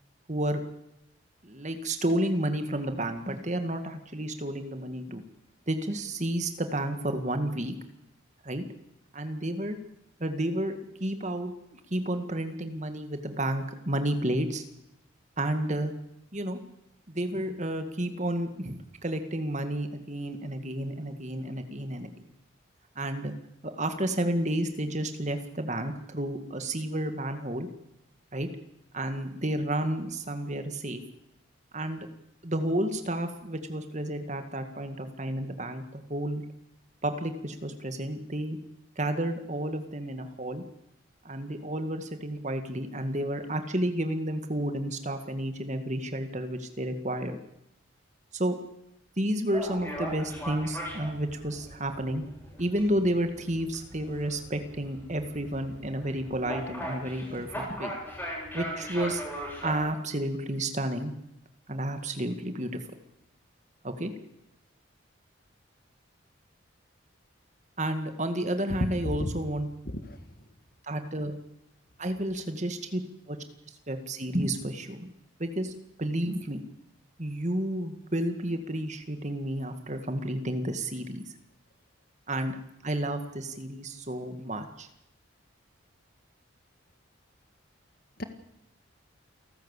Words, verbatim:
who are like stealing money from the bank, but they are not actually stealing the money too. They just seized the bank for one week, right? And they were uh, they were keep out keep on printing money with the bank money plates, and uh, you know they were uh, keep on collecting money again and again and again and again and again. And uh, after seven days, they just left the bank through a sewer manhole, right? And they run somewhere safe. And the whole staff which was present at that point of time in the bank, the whole public which was present, they gathered all of them in a hall, and they all were sitting quietly, and they were actually giving them food and stuff and each and every shelter which they required. So these were some of the best things uh, which was happening. Even though they were thieves, they were respecting everyone in a very polite and in a very perfect way, which was absolutely stunning and absolutely beautiful. Okay. And on the other hand, I also want that uh, I will suggest you to watch this web series for sure. Because believe me, you will be appreciating me after completing this series. And I love this series so much.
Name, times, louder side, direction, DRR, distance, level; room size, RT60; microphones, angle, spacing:
voice 1, 0.3-0.6 1.4-5.2 5.7-7.7 8.4-8.6 9.1-9.8 10.2-10.7 11.0-14.6 15.4-15.9 16.3-16.6 17.1-22.1 23.0-23.3 23.6-27.7 28.3-28.5 28.9-31.0 31.7-32.1 32.4-36.4 37.0-38.6 39.0-40.6 41.2-47.4 48.3-48.6 49.2-52.2 52.6-57.9 58.5-59.2 59.6-61.1 61.7-62.8 63.8-64.1 67.8-69.7 70.8-71.3 72.0-73.0 73.3-73.4 73.9-75.1 75.4-75.7 76.0-76.6 77.2-81.2 82.3-82.6 82.8-84.9, right 1 dB, 35° right, 7 dB, 2.0 m, -31 dB
sound 1, 49.5-59.8, equal, 10° left, 7.4 m, -39 dB
voice 2, 69.9-70.2 88.2-88.3, left 1 dB, 45° left, 8 dB, 1.8 m, -33 dB
28.0 x 13.0 x 8.4 m, 0.86 s
head